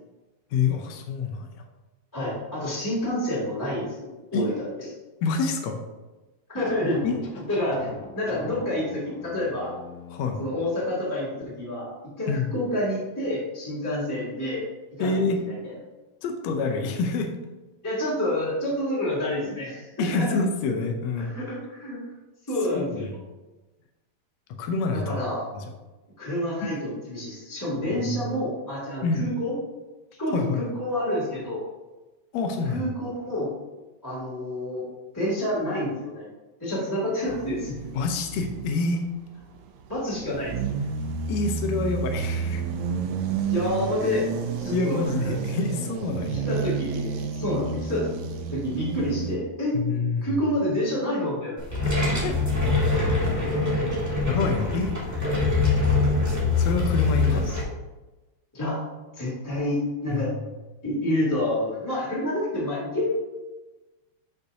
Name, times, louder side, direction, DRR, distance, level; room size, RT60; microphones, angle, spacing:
voice 1, 0.5-1.6 4.3-4.5 5.2-5.8 7.0-7.2 10.1-10.4 12.3-12.5 15.0-15.4 16.2-17.3 20.0-21.3 22.7-23.2 24.6-25.2 25.5-25.6 26.7-26.8 27.9-28.2 29.0-29.2 30.3-30.6 32.3-32.8 37.9-39.0 41.3-42.6 44.7-46.5 49.7-50.3 52.1-52.4 54.2-54.9 56.6-57.5 60.1-60.4, left 4 dB, 85° left, 4 dB, 1.5 m, -27 dB
voice 2, 2.1-4.7 6.5-7.1 7.3-9.7 10.4-14.6 15.0-15.6 17.8-20.3 21.2-22.0 22.5-23.1 24.9-25.4 26.2-29.6 30.2-31.6 32.7-33.5 34.0-34.9 35.1-36.3 36.6-37.8 39.9-40.6 43.5-45.4 46.5-48.1 48.5-49.8 50.2-51.8 57.3-57.6 58.5-58.8 59.1-60.3 60.8-63.1, left 1 dB, 5° left, -8 dB, 1.9 m, -28 dB
sound 1, 6.6-10.8, left 3 dB, 65° left, 1.5 m, -41 dB
sound 2, 37.3-39.0 39.6-49.4, right 5 dB, 75° right, 1.7 m, -31 dB
sound 3, 51.6-57.6, left 3 dB, 15° right, 0.5 m, -23 dB
10.5 x 5.5 x 2.8 m, 1.1 s
omnidirectional pair, 4.1 m